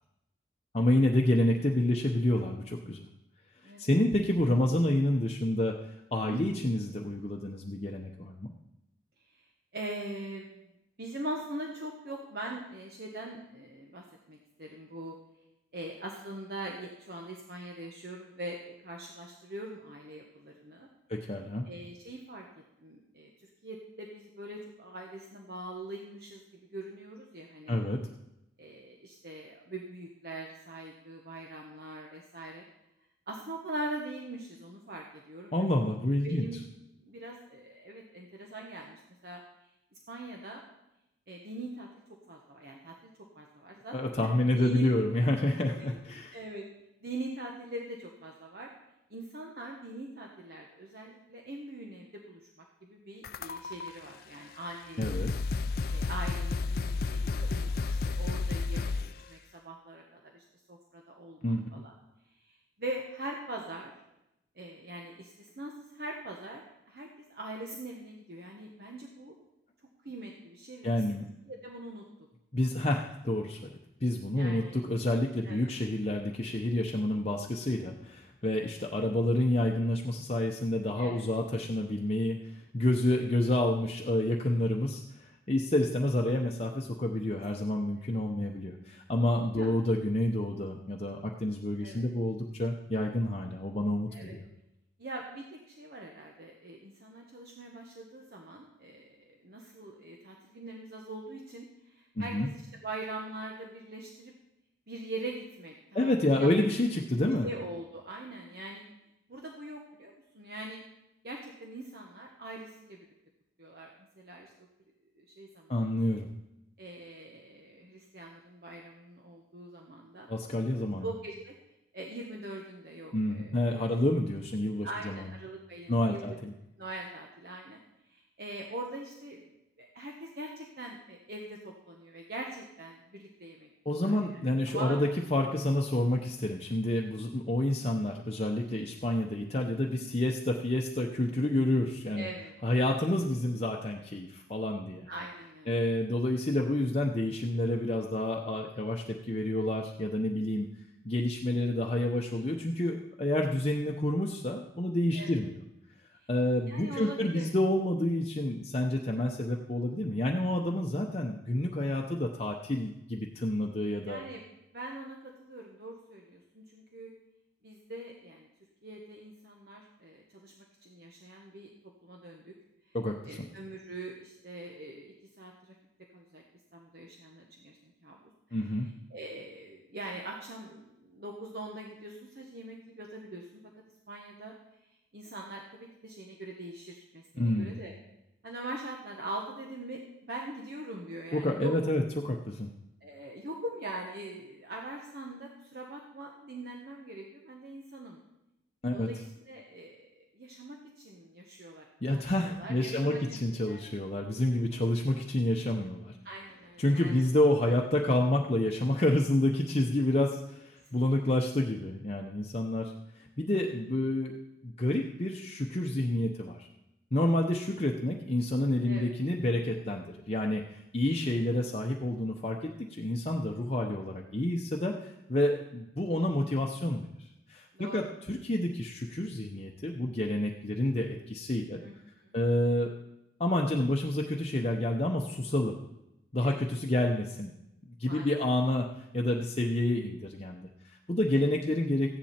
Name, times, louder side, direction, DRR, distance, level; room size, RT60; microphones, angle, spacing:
voice 1, 0.7-3.1 3.8-5.7 6.1-8.5 21.1-21.6 27.7-28.0 35.5-36.5 43.9-46.4 55.0-55.3 61.4-61.6 70.8-71.3 72.5-94.5 102.2-102.5 105.9-107.5 115.7-116.3 120.3-121.1 123.1-125.3 125.9-126.5 133.9-142.3 142.6-145.1 145.7-150.7 151.0-155.6 156.3-164.2 172.9-173.4 178.5-178.9 187.4-187.8 191.3-192.7 198.8-199.1 202.0-206.1 206.8-214.3 214.6-216.7 217.1-227.1 227.5-231.8 232.3-232.9 233.4-235.8 236.3-237.5 237.9-242.2, left 1 dB, 35° left, 1 dB, 0.8 m, -29 dB
voice 2, 3.6-3.9 6.2-6.7 9.3-9.4 9.7-10.5 11.0-15.1 15.7-20.9 21.6-22.5 22.8-26.4 26.7-27.8 28.6-32.6 33.3-35.7 36.2-36.6 37.0-39.4 40.1-40.6 41.3-41.9 42.3-42.9 43.3-44.9 45.6-46.0 46.3-46.6 47.0-48.7 49.1-52.4 52.8-55.2 55.9-58.9 59.3-61.9 62.4-63.9 64.6-69.3 70.0-71.0 71.5-72.0 74.3-74.8 75.4-75.7 81.0-81.1 89.5-89.7 91.8-92.1 94.1-94.3 95.0-104.3 104.9-106.5 107.4-108.8 109.3-110.8 111.2-113.0 113.6-113.9 114.2-114.5 115.2-116.0 116.8-120.3 121.0-121.5 121.9-123.9 124.8-126.4 126.8-129.5 129.8-134.4 134.6-135.0 140.0-140.1 142.1-142.5 145.1-145.9 155.1-155.4 156.2-156.3 156.7-157.5 164.0-164.4 164.7-167.1 167.6-168.5 168.8-171.7 172.0-172.5 172.9-173.0 173.2-175.7 176.1-176.4 176.7-178.2 178.5-178.7 179.1-183.5 184.1-184.5 185.1-187.9 188.4-192.0 193.0-198.2 198.9-200.1 200.3-203.9 206.2-207.1 207.6-207.7 210.8-211.3 218.8-219.1 221.2-221.4 227.7-228.0 231.8-231.9 232.2-232.4 236.4-236.6 238.0-238.3 241.3-241.5, right 1 dB, 60° right, 0 dB, 1.3 m, -42 dB
sound 1, 53.2-53.9 54.6-54.7 55.0-59.2, left 3 dB, 55° left, 0.4 m, -31 dB
15.0 x 10.5 x 4.3 m, 0.85 s
head